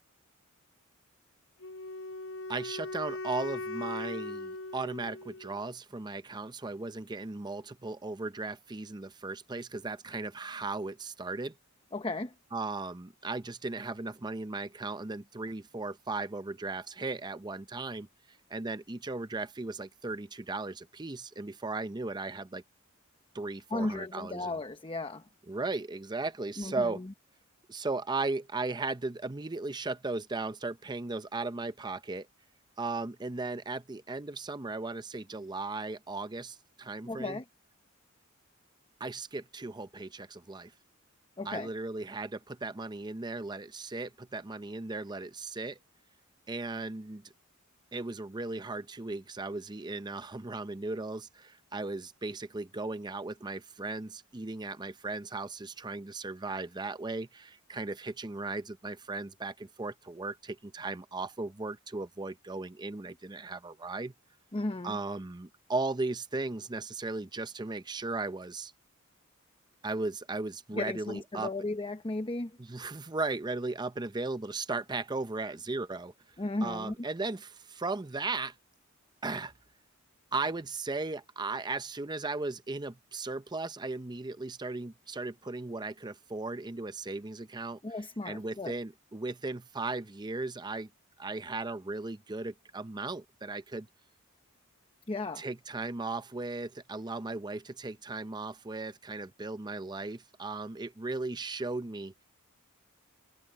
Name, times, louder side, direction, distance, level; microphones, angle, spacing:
Wind instrument woodwind instrument, 1.6-5.7, left 2 dB, 85° left, 2.5 m, -39 dB
voice 1, 2.5-11.5 12.5-18.1 18.5-22.6 23.3-24.6 25.5-27.0 27.7-32.3 32.8-37.4 39.0-40.7 41.5-45.8 46.5-47.2 47.9-64.1 64.8-68.7 69.8-71.5 72.6-76.1 76.6-78.5 79.2-79.5 80.3-87.8 88.2-90.9 91.2-93.9 95.4-102.1, right 3 dB, 20° right, 0.6 m, -36 dB
voice 2, 11.9-12.3 23.7-25.2 26.6-27.1 37.1-37.4 41.4-41.7 64.5-65.0 70.7-72.6 76.4-76.9 87.8-88.7 95.1-95.4, left 2 dB, 25° left, 0.9 m, -35 dB
head